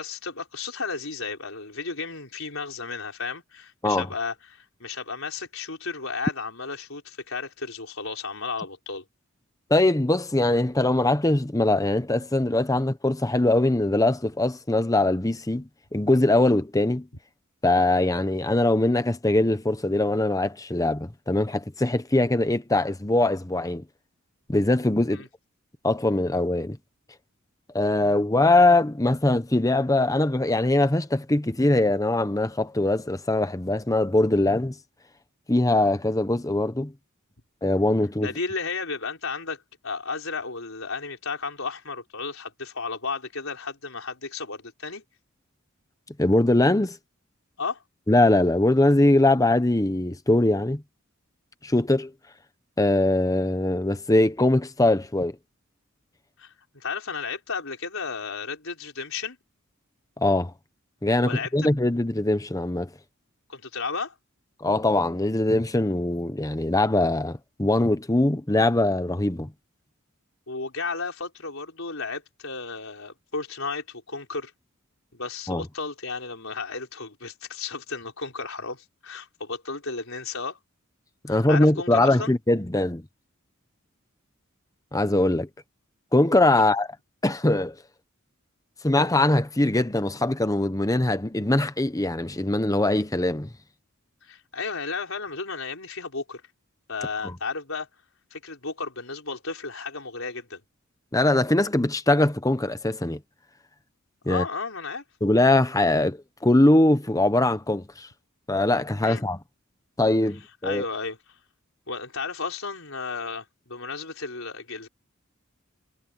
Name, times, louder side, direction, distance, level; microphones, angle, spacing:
voice 1, 0.0-9.0 25.1-25.3 38.2-45.0 47.6-47.8 56.4-59.4 61.2-61.7 63.5-64.2 70.5-74.5 75.1-80.6 81.3-82.3 94.2-96.4 96.9-97.9 98.3-100.6 104.3-105.0 109.0-109.2 110.6-111.2 111.9-114.9, left 4 dB, 70° left, 5.2 m, -33 dB
voice 2, 9.7-15.6 15.9-17.1 17.6-23.8 24.5-25.2 25.8-26.8 27.7-34.7 35.5-36.9 37.6-38.3 46.2-47.0 48.1-50.8 51.6-52.1 52.8-55.4 60.2-60.5 61.0-62.9 64.6-69.5 75.5-75.6 81.2-83.0 84.9-85.5 86.1-86.9 87.2-87.7 88.8-93.5 101.1-103.2 104.3-104.4 105.2-108.1 108.5-109.4 110.0-110.8, left 2 dB, 15° left, 1.0 m, -22 dB
head